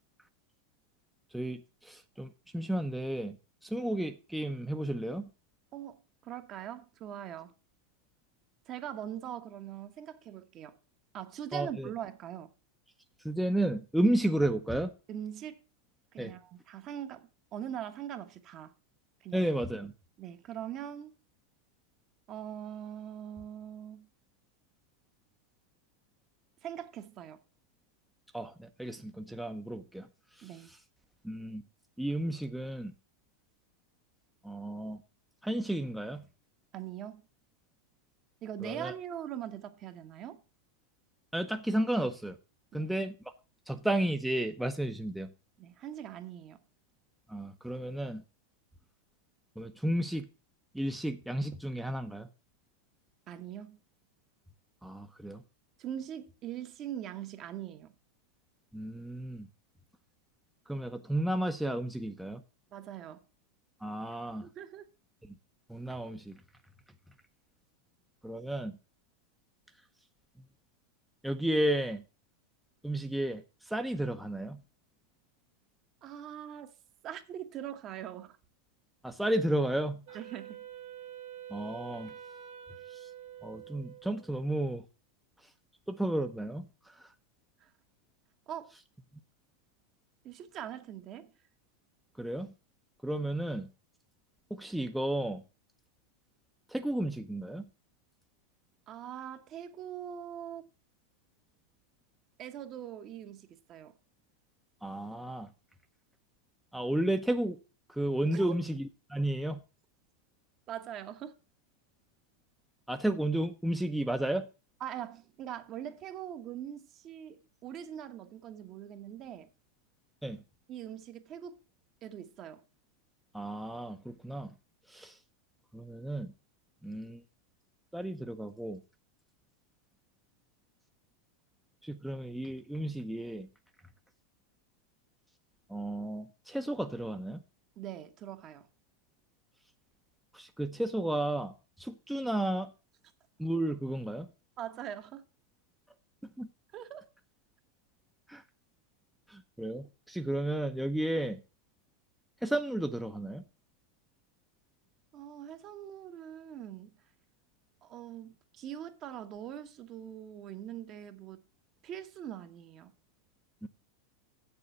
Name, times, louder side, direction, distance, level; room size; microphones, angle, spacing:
voice 1, 1.3-3.4 3.6-5.3 11.5-11.9 13.2-14.9 16.2-16.3 19.3-19.9 28.3-30.1 30.4-30.8 31.2-31.6 32.0-32.9 34.4-35.0 35.4-36.3 38.6-38.9 41.3-42.4 42.7-43.1 43.7-45.3 47.3-48.2 49.6-50.3 50.7-52.3 54.8-55.4 58.7-59.5 60.7-62.4 63.8-64.5 65.2-65.3 65.7-66.4 68.2-68.8 71.2-72.0 72.8-74.6 79.0-80.2 81.5-82.1 82.9-83.1 83.4-84.8 85.9-87.1 92.2-92.5 93.0-93.7 94.5-95.4 96.7-97.7 104.8-105.5 106.7-107.6 107.9-109.6 112.9-114.5 120.2-120.4 123.3-124.5 124.9-125.2 125.7-126.3 126.8-127.2 127.9-128.8 131.8-133.5 135.7-137.4 140.3-142.7 143.4-144.3 146.4-146.5 148.3-148.4 149.3-151.4 152.4-153.4 163.6-163.7, right 1 dB, 5° right, 0.8 m, -33 dB
voice 2, 5.7-7.5 8.7-10.8 11.1-12.5 15.1-15.6 16.1-18.7 19.2-19.5 20.2-21.1 22.3-24.1 26.6-27.4 30.4-30.7 36.7-37.3 38.4-40.4 42.7-42.9 45.6-46.6 53.3-53.8 55.8-57.9 62.7-63.2 64.4-64.9 76.0-76.7 77.0-78.4 80.1-80.7 87.6-87.7 88.5-88.7 90.2-91.3 98.9-100.6 102.4-104.0 108.3-108.4 110.7-111.4 114.8-119.5 120.7-121.6 122.0-122.6 137.8-138.7 144.6-145.3 146.7-147.0 155.1-157.0 157.8-161.4 161.8-162.9, right 10 dB, 40° right, 1.2 m, -42 dB
Wind instrument woodwind instrument, 80.1-84.4, right 10 dB, 60° right, 1.3 m, -47 dB
7.3 x 6.9 x 6.8 m
hypercardioid pair, 110°, 0 cm